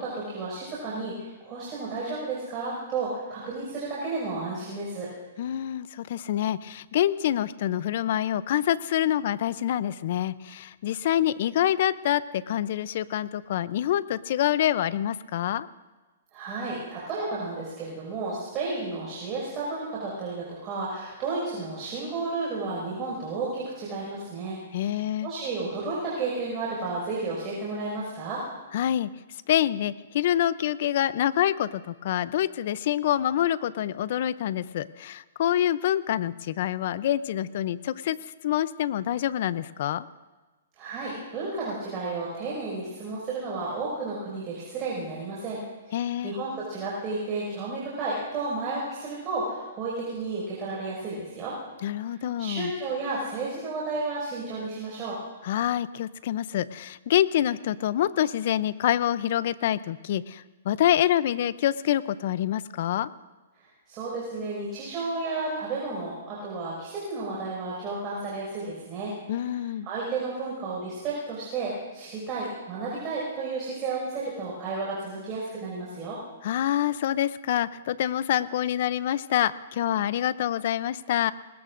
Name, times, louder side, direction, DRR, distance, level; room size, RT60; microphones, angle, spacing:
voice 1, 0.0-5.1 16.3-28.4 40.8-45.6 45.9-51.6 52.4-55.2 63.6-69.1 69.9-76.2, right 3 dB, 25° right, -6 dB, 5.6 m, -32 dB
voice 2, 5.4-15.7 24.7-25.3 28.7-29.1 29.5-38.2 38.4-40.1 45.9-46.3 51.8-52.7 55.4-63.1 69.3-69.9 76.4-81.3, left 11 dB, 50° left, 17 dB, 0.5 m, -26 dB
24.5 x 20.0 x 2.6 m, 1.2 s
hypercardioid pair, 155°, 0 cm